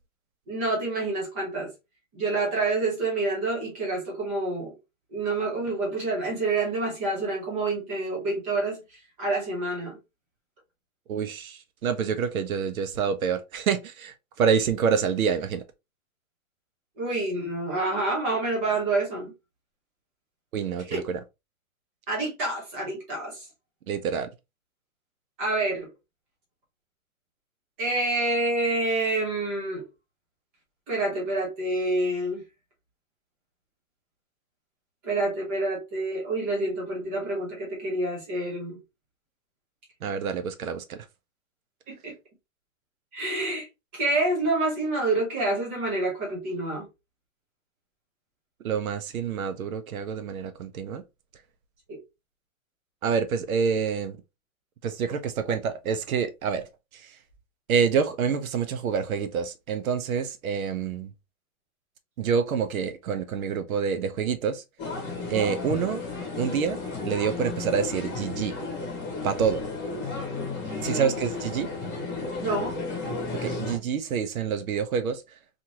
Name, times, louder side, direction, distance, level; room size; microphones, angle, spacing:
voice 1, 0.5-1.7 2.1-4.7 5.1-8.8 9.2-10.0 17.0-19.3 20.9-21.0 22.1-23.4 25.4-25.9 27.8-29.9 30.9-32.4 35.0-38.8 41.9-42.1 43.1-43.7 43.9-46.9 51.9-52.0 70.7-71.2 72.4-72.7, right 2 dB, 10° right, 0.3 m, -27 dB
voice 2, 11.1-15.6 20.5-21.2 23.9-24.3 40.0-41.1 48.6-51.0 53.0-54.2 54.8-56.7 56.9-57.1 57.7-61.1 62.2-64.6 65.3-66.0 66.4-68.6 69.2-69.7 70.8-71.7 73.3-75.2, right 6 dB, 75° right, 0.8 m, -27 dB
sound 1, 64.8-73.8, left 3 dB, 25° left, 1.0 m, -33 dB
2.8 x 2.6 x 2.7 m
hypercardioid pair, 135°, 42 cm